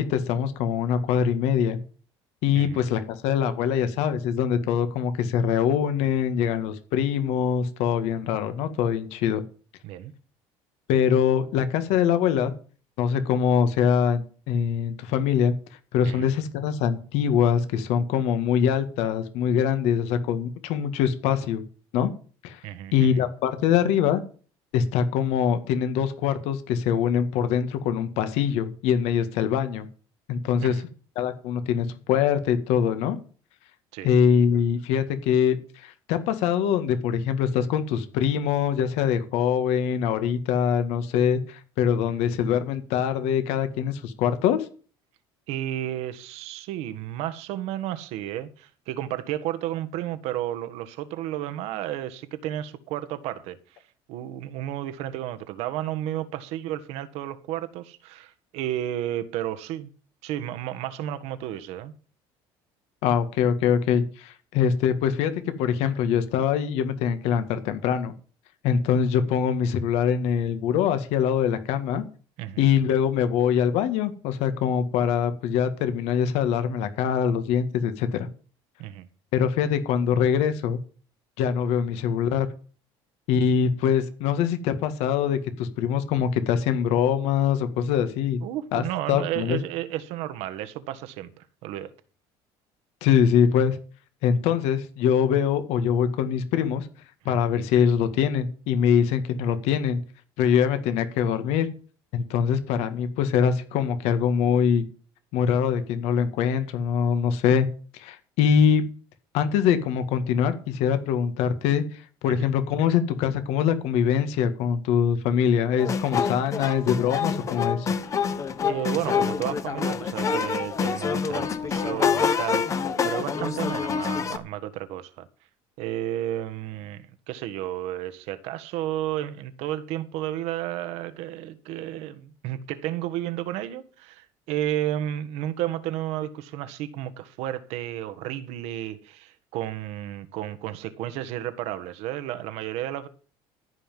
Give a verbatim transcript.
estamos como a una cuadra y media. Y pues la casa de la abuela, ya sabes, es donde todo como que se reúnen, llegan los primos, todo bien raro, ¿no? Todo bien chido. Bien. Pero la casa de la abuela, no sé cómo sea en tu familia, pero son de Ujú. esas casas antiguas que son como muy altas, muy grandes, o sea, con mucho, mucho espacio, ¿no? Ujú, Y ujú. la parte de arriba está como, tienen dos cuartos que se unen por dentro con un pasillo y en medio está el baño. Entonces, Ujú. cada uno tiene su puerta y todo, ¿no? Sí. Eh, Y fíjate que, ¿te ha pasado donde, por ejemplo, estás con tus primos, ya sea de joven, ahorita, no sé, pero donde se duermen tarde, cada quien en sus cuartos? Y sí, más o menos así, ¿eh? Que compartía cuarto con un primo, pero lo- los otros y los demás eh, sí que tenían sus cuartos aparte, un- uno diferente con otro. Daban un mismo pasillo al final todos los cuartos, eh, pero sí, sí, ma- ma- más o menos como tú dices, ¿eh? Ah, ok, ok, ok. Este, pues fíjate que, por ejemplo, yo estaba ahí y yo me tenía que levantar temprano. Entonces yo pongo mi celular en el buró, así al lado de la cama, Ujú, y luego me voy al baño, o sea, como para, pues ya terminar, ya sea lavarme la cara, los dientes, etcétera. ujú. Pero fíjate, cuando regreso, ya no veo mi celular. Y pues no sé si te ha pasado de que tus primos como que te hacen bromas o cosas así. Uf, ¿Has no, no, estado con es, es- eso? es- eso es normal, eso pasa siempre, olvídate. Sí, sí, pues. Entonces yo veo o yo voy con mis primos para ver si ellos lo tienen y me dicen que no lo tienen, pero yo ya me tenía que dormir. Entonces para mí pues era así como que algo muy, muy raro de que no lo encuentro, no, no sé. Y antes de como continuar, quisiera preguntarte, por ejemplo, ¿cómo es en tu casa? ¿Cómo es la convivencia con tu familia? ¿Es como sana? ¿Es de bromas o cómo es? Eh, bueno, como toda familia, tú sabes que tenemos discusiones y tal, pero es bastante ameno más, más- más que otra cosa. Eh, qué sé yo, eh, si acaso en, en todo el tiempo de vida que, que- que tengo viviendo con ellos, eh, nunca hemos tenido una discusión así como que fuerte, horrible, con, con consecuencias irreparables, ¿eh? La, la mayoría de las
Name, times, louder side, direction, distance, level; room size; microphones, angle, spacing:
voice 1, 0.0-1.8 2.4-9.4 10.9-12.5 13.0-15.5 15.9-21.6 21.9-22.1 22.4-22.6 22.9-24.2 24.7-29.9 30.3-30.8 31.2-33.2 34.0-35.6 35.8-44.7 63.0-68.1 68.6-72.0 72.6-78.3 79.3-80.8 81.4-82.5 83.3-88.4 88.7-89.6 93.0-93.8 94.2-96.9 97.3-100.0 100.4-101.7 102.1-104.8 105.3-107.7 108.0-108.8 109.3-111.8 112.2-117.9, left 8 dB, 75° left, 1.8 m, -23 dB
voice 2, 22.6-23.2 30.6-30.8 33.9-34.1 45.5-53.6 54.1-59.9 60.2-61.9 72.4-72.6 78.8-79.1 88.4-91.9 97.2-97.4 112.3-112.5 118.3-118.4 118.7-125.3 125.8-143.1, right 13 dB, 75° right, 1.5 m, -32 dB
sound 1, 115.8-124.4, left 6 dB, 30° left, 1.1 m, -26 dB
14.0 x 5.7 x 7.6 m
cardioid pair, 150°, 11 cm